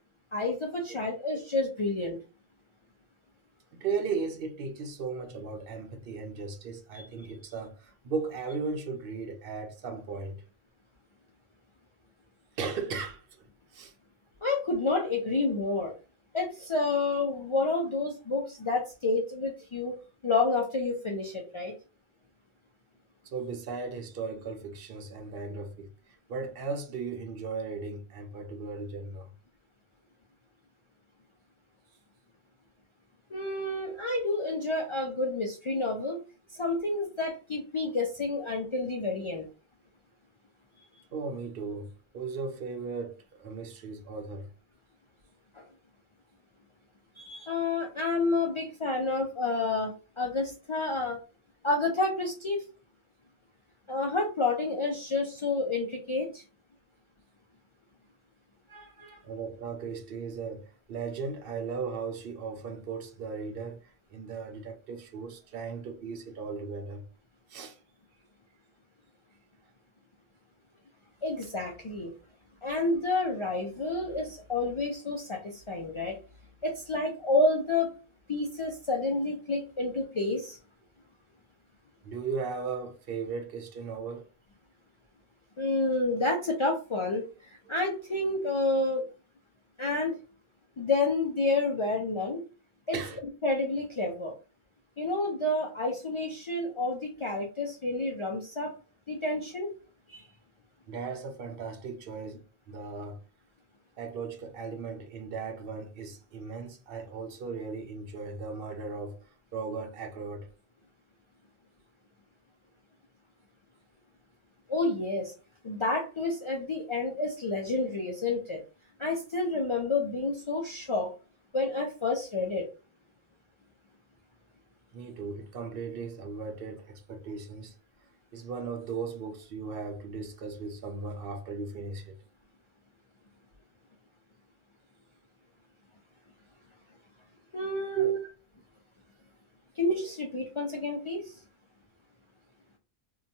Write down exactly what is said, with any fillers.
Eyes of a Child is just brilliant. It really is. It teaches so much about empathy and justice. I think it's a book everyone should read at some point. I could not agree more. It's uh, one of those books that stays with you long after you finish it, right? So, beside historical fictions and biography, what else do you enjoy reading and particular genre? Hmm, I do enjoy a good mystery novel, some things that keep me guessing until the very end. Oh, me too. Who's your favorite uh, mysteries author? Uh, I'm a big fan of uh, Augusta, uh, Agatha Christie. Uh, her plotting is just so intricate. Agatha Christie is a legend. I love how she often puts the reader in the detective shoes, trying to piece it all together. Exactly. And the rival is always so satisfying, right? It's like all the pieces suddenly click into place. Do you have a favorite Christie novel? Hmm, that's a tough one. I think, uh, and then there were none. It's incredibly clever. You know, the isolation of the characters really rumps up the tension. That's a fantastic choice. The psychological element in that one is immense. I also really enjoy The Murder of Roger Ackroyd. Oh, yes, that twist at the end is legendary, isn't it? I still remember being so shocked when I first read it. Me too. It completely subverted expectations. It's one of those books you have to discuss with someone after you finish it. Hmm, can you just repeat once again, please?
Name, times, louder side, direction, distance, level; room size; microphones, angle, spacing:
voice 1, 0.3-2.2 6.9-7.1 14.4-15.9 16.3-20.0 20.2-21.7 33.3-36.2 36.6-39.5 45.5-45.6 47.2-51.2 51.6-52.6 53.9-56.4 58.7-59.2 71.2-72.1 72.6-76.2 76.6-77.9 78.3-80.6 85.6-89.0 89.8-90.2 90.8-92.4 92.9-93.0 93.4-94.3 95.0-98.7 99.1-99.7 100.1-100.3 114.7-115.3 115.6-118.6 119.0-121.1 121.5-122.6 137.5-138.0 139.8-141.4, left 2 dB, 50° left, 0.4 m, -29 dB
voice 2, 3.8-10.4 12.6-13.5 13.7-13.9 23.2-29.3 41.1-44.5 59.2-67.0 67.5-67.8 82.0-84.2 92.9-93.2 100.9-103.2 104.0-109.2 109.5-110.5 124.9-127.7 128.3-132.2 137.9-138.2, right 5 dB, 65° right, 0.7 m, -36 dB
2.8 x 2.2 x 2.6 m
omnidirectional pair, 1.1 m